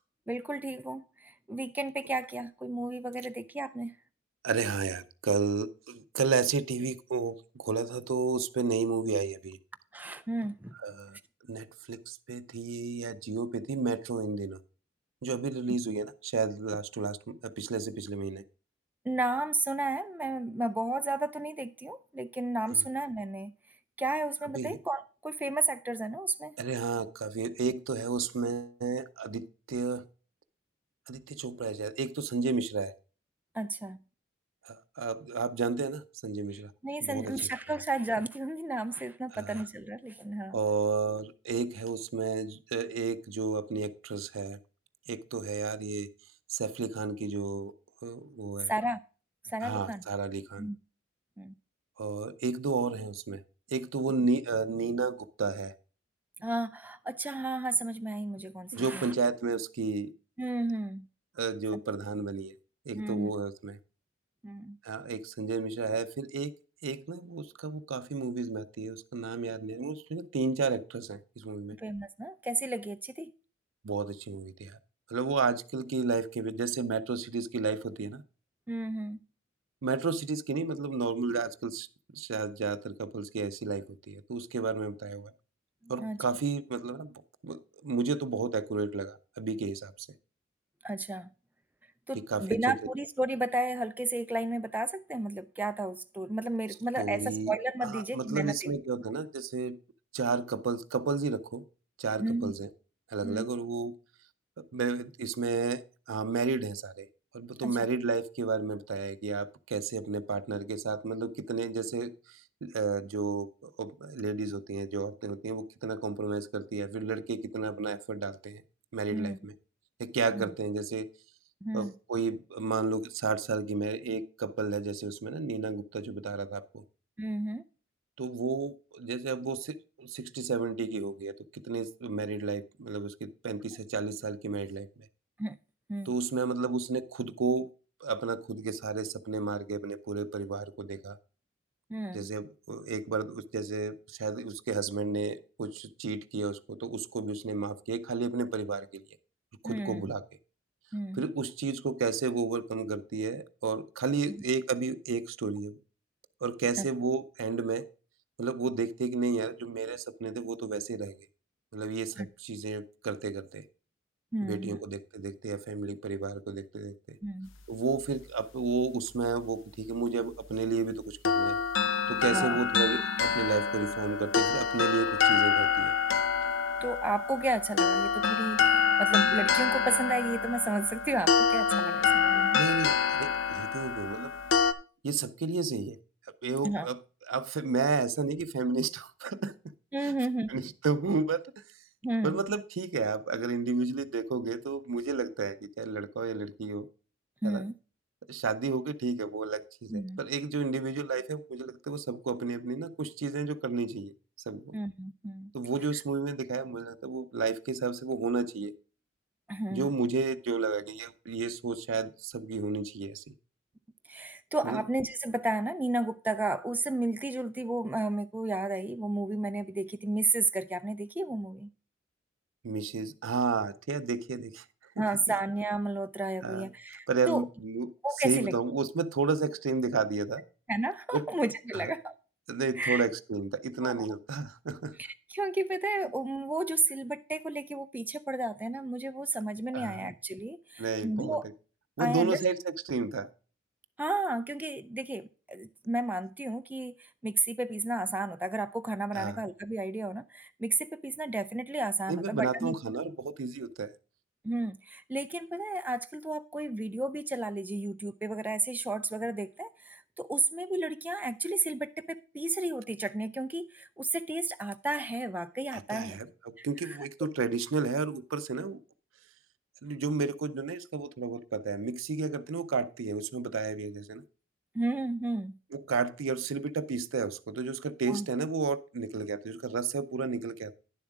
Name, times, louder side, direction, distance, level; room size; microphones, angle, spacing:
voice 1, 0.3-3.9 9.9-10.7 19.1-23.5 24.0-26.5 33.5-34.0 36.8-40.6 48.7-49.0 49.4-50.0 50.6-50.8 51.4-51.5 56.4-59.1 60.4-61.1 61.7-61.8 62.9-63.3 64.4-64.8 71.8-73.3 78.7-79.2 85.8-86.2 90.8-91.3 92.1-98.7 102.2-102.5 103.2-103.5 107.6-107.8 119.1-119.4 120.3-120.4 121.6-121.9 127.2-127.6 135.4-135.6 135.9-136.1 141.9-142.3 149.6-150.1 150.9-151.3 154.3-154.4 156.8-156.9 162.2-162.3 164.3-164.8 167.2-167.5 172.3-172.6 176.8-182.6 186.6-186.9 189.9-190.5 192.0-192.4 197.4-197.8 199.9-200.2 204.7-205.5 205.9-206.0 209.5-209.9 214.1-221.7 225.0-227.4 228.0-228.5 230.7-232.1 232.8-233.0 233.8-234.1 235.3-241.5 242.0-242.4 244.0-252.7 254.4-266.2 266.6-267.1 274.7-275.6 278.1-278.3, right 2 dB, 10° right, 0.3 m, -32 dB
voice 2, 4.4-9.6 10.8-11.2 11.5-14.6 15.2-18.4 22.7-22.8 24.5-24.8 26.6-30.0 31.1-32.9 34.6-36.7 37.0-37.3 39.3-39.6 40.5-44.6 45.1-46.1 46.5-47.7 48.0-48.7 49.6-50.7 52.0-53.4 53.7-55.7 58.7-60.1 61.4-62.5 62.9-63.8 64.8-66.5 66.8-71.8 73.8-74.8 75.1-78.2 79.8-81.9 82.1-85.3 85.9-87.1 87.4-90.1 92.1-92.8 97.0-97.5 97.8-99.8 100.1-101.6 102.0-102.7 103.1-103.9 104.6-105.8 106.1-107.1 107.3-112.1 112.6-118.6 118.9-119.5 120.0-121.1 121.7-126.8 128.2-134.9 136.1-137.7 138.0-141.2 142.1-149.0 149.6-150.2 151.2-155.7 156.4-157.8 158.4-161.2 161.7-163.6 164.4-167.2 167.7-171.6 172.1-175.9 182.5-184.3 185.0-186.0 186.4-187.0 187.3-189.7 190.0-190.1 190.5-191.4 192.2-196.9 197.4-197.6 198.3-204.1 204.5-204.7 205.5-208.7 209.7-213.3 214.6-214.8 222.6-224.6 226.4-226.7 227.1-227.9 228.2-230.4 231.1-231.3 231.7-231.8 232.5-235.0 239.7-240.1 240.8-241.4 242.0-243.3 249.1-249.4 252.1-253.9 265.7-268.8 269.8-274.2 275.7-280.8, right 4 dB, 85° right, 0.5 m, -32 dB
sound 1, 171.3-184.7, left 6 dB, 70° left, 0.6 m, -26 dB
10.5 x 7.1 x 3.6 m
head